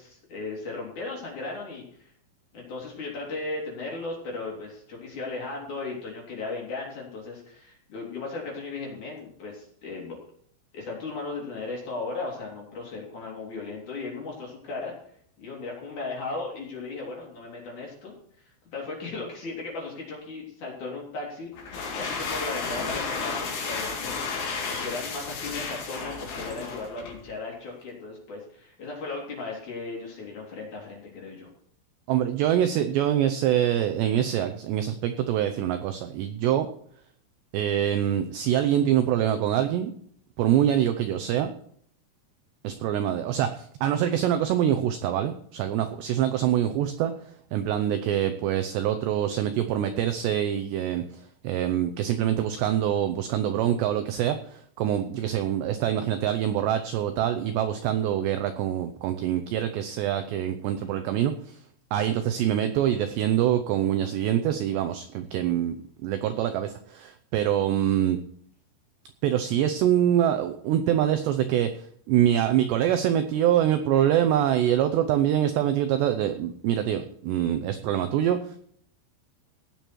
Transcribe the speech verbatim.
eh, se rompieron, sangraron y entonces pues yo traté de detenerlos, pero pues Chucky se iba alejando y Toño quería venganza, entonces yo, yo me acerqué a Toño y le dije, men, pues eh, bo- está en tus manos detener esto ahora, o sea, no proceder con algo violento y él me mostró su cara y dijo, mira cómo me ha dejado y yo le dije, bueno, no me meto en esto. Total fue que lo que siguiente que pasó es que Chucky saltó en un taxi y así fue como reventó a varias personas. Entonces, que eran más afines a Toño porque era ayudarlo a linchar al Chucky, entonces pues esa fue la última vez que ellos se vieron frente a frente, creo yo. Hombre, yo en ese, yo en ese, en ese, ac- en ese aspecto te voy a decir una cosa. Y yo, eh, si alguien tiene un problema con alguien, por muy amigo que yo sea, es problema de... O sea, a no ser que sea una cosa muy injusta, ¿vale? O sea, que una si es una cosa muy injusta, en plan de que pues el otro se metió por meterse y que, em, que simplemente buscando, buscando bronca o lo que sea, como, yo qué sé, un- está, imagínate, alguien borracho o tal y va buscando guerra con, con quien quiera que sea que encuentre por el camino. Ahí entonces sí me meto y defiendo con uñas y dientes y vamos, que, que, mm, le corto la cabeza. Pero... mm, pero si es un, uh, un tema de estos de que mi, a- mi colega se metió en el problema y el otro también está metido, ta, ta, de- mira, tío, mm, es problema tuyo,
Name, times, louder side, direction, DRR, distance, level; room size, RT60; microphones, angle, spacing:
voice 1, 0.0-2.1 2.5-10.2 10.7-14.9 15.4-21.5 21.9-31.5, left 3 dB, 40° left, -2 dB, 4.3 m, -36 dB
sound 1, 21.5-27.3, left 4 dB, 85° left, 5.9 m, -32 dB
voice 2, 32.1-36.7 37.5-39.9 40.4-41.5 42.6-47.1 47.5-61.6 61.9-68.2 69.2-78.6, right 10 dB, 80° right, 8 dB, 2.5 m, -25 dB
18.0 x 7.1 x 4.6 m, 0.62 s
omnidirectional pair, 5.8 m